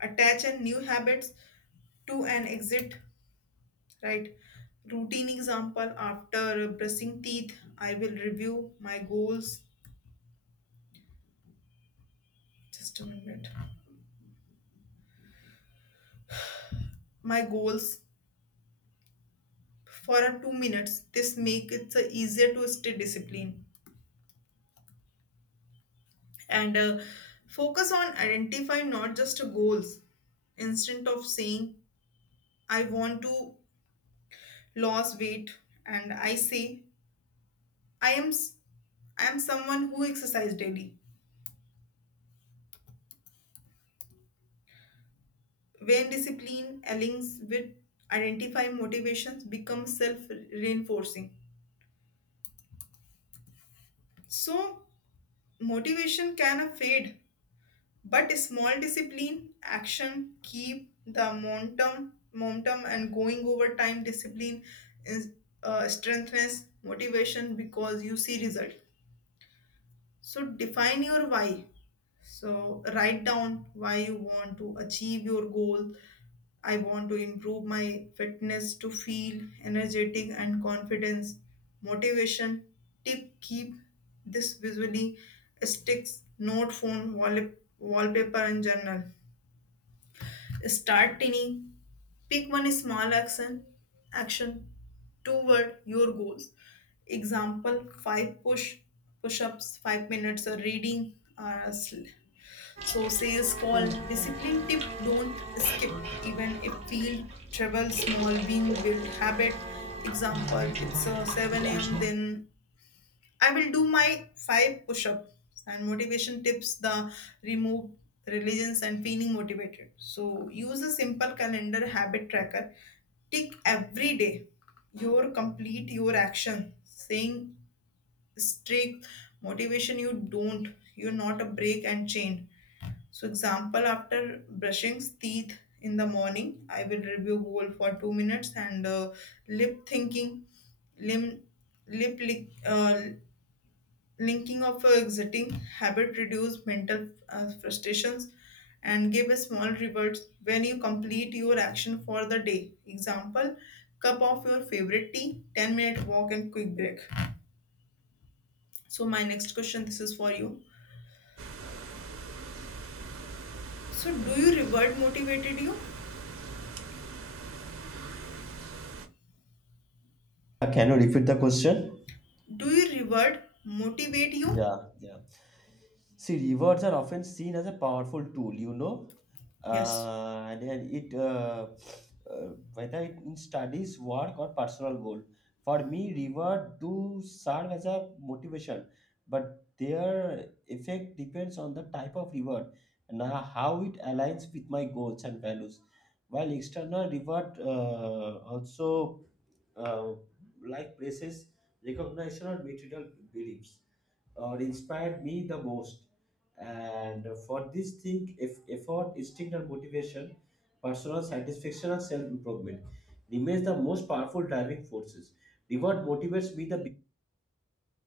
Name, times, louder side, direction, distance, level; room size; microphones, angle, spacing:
voice 1, 0.0-1.3 2.1-3.0 4.0-4.3 4.9-9.6 12.7-13.7 16.3-16.8 17.2-18.0 19.9-23.6 26.5-30.0 30.6-31.7 32.7-33.5 34.3-35.6 35.9-36.8 38.0-38.5 39.2-40.9 45.8-47.7 48.1-51.3 54.3-54.8 55.6-57.1 58.0-62.1 62.3-65.3 65.6-68.7 70.2-71.6 72.3-76.1 76.6-81.3 81.8-82.6 83.1-83.8 84.3-85.4 85.6-87.5 87.8-89.1 90.2-91.7 92.3-93.6 94.1-94.6 95.2-96.7 97.1-98.8 99.2-101.1 101.4-102.1 102.4-112.4 113.4-115.3 115.7-117.9 118.3-122.9 123.3-124.4 124.9-126.7 127.1-127.5 128.4-132.4 132.8-140.4 141.0-141.4 141.9-143.1 144.2-157.3 158.9-160.6 163.9-165.8 172.5-174.6 179.7-180.0, left 4 dB, 85° left, 0.5 m, -30 dB
sound 1, 102.8-112.1, right 2 dB, 30° right, 0.7 m, -36 dB
sound 2, 161.4-169.1, right 4 dB, 65° right, 0.6 m, -41 dB
voice 2, 170.6-172.0 174.4-175.2 176.2-179.1 179.6-185.2 185.7-188.8 189.3-192.7 193.1-195.8 196.3-199.2 199.8-201.4 201.8-203.6 204.4-205.9 206.6-210.3 210.8-212.8 213.3-215.2 215.7-216.9, equal, ahead, 0.3 m, -32 dB
2.8 x 2.3 x 4.1 m
head